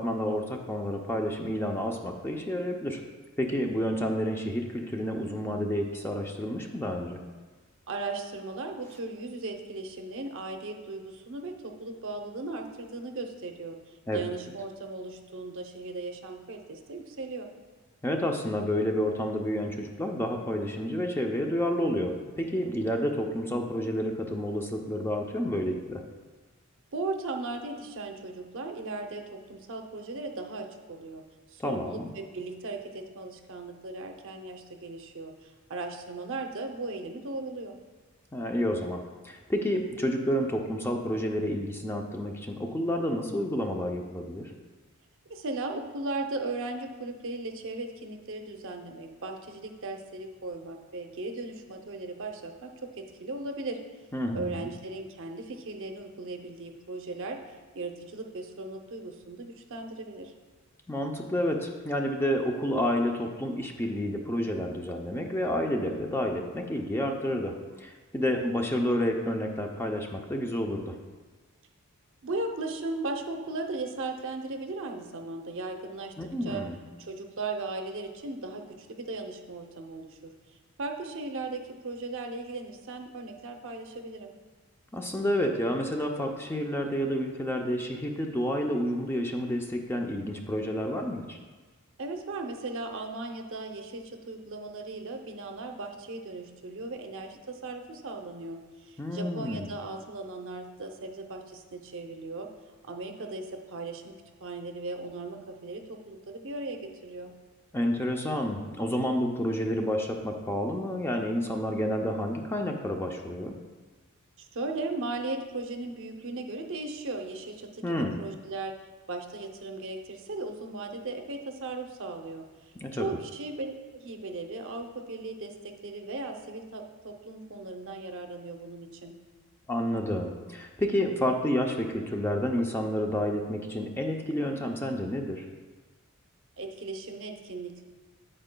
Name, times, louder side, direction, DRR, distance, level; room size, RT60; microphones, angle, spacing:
voice 1, 0.0-3.0 3.4-7.2 14.1-14.2 18.0-26.0 31.6-32.1 38.3-44.5 54.1-54.7 60.9-70.9 76.2-76.8 84.9-91.4 99.0-99.7 107.7-113.5 117.8-118.2 122.8-123.1 129.7-135.5, equal, 10° left, 2 dB, 0.5 m, -30 dB
voice 2, 7.9-13.8 14.1-17.5 26.9-31.2 31.5-37.8 45.3-53.8 54.3-57.4 57.7-60.3 72.2-76.6 77.0-80.3 80.8-84.3 92.0-102.5 102.8-104.1 104.4-107.3 114.5-118.8 119.1-122.4 123.0-129.2 136.6-137.8, right 3 dB, 60° right, 4 dB, 0.7 m, -37 dB
8.7 x 7.8 x 2.2 m, 1.3 s
head